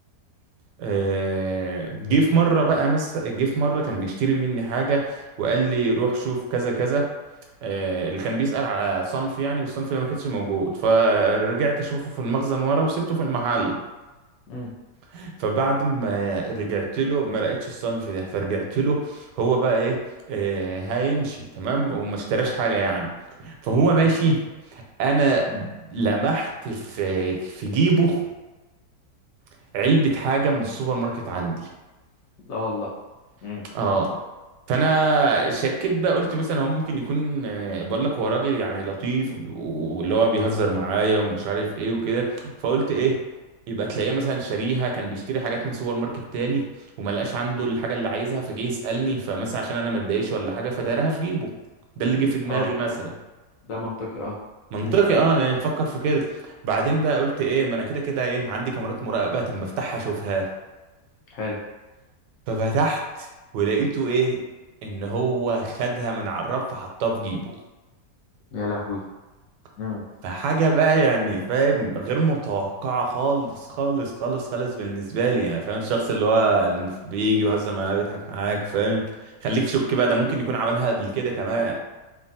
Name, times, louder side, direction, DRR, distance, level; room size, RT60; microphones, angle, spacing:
voice 1, 0.8-7.1 7.6-13.8 15.1-20.0 20.3-23.1 23.4-24.4 24.7-28.2 29.7-31.7 33.7-34.2 34.7-43.2 43.7-46.7 47.0-51.5 52.0-53.1 54.7-60.5 62.5-63.3 63.5-64.4 64.8-67.6 70.2-79.1 79.4-81.8, right 3 dB, 90° right, 1 dB, 1.2 m, -24 dB
voice 2, 32.5-32.9 33.4-33.6 52.5-52.7 53.7-54.4 54.8-55.0 61.3-61.6 68.5-69.0 69.8-70.0, left 3 dB, 65° left, -4 dB, 0.9 m, -30 dB
3.0 x 2.3 x 2.6 m, 1.1 s
omnidirectional pair, 1.8 m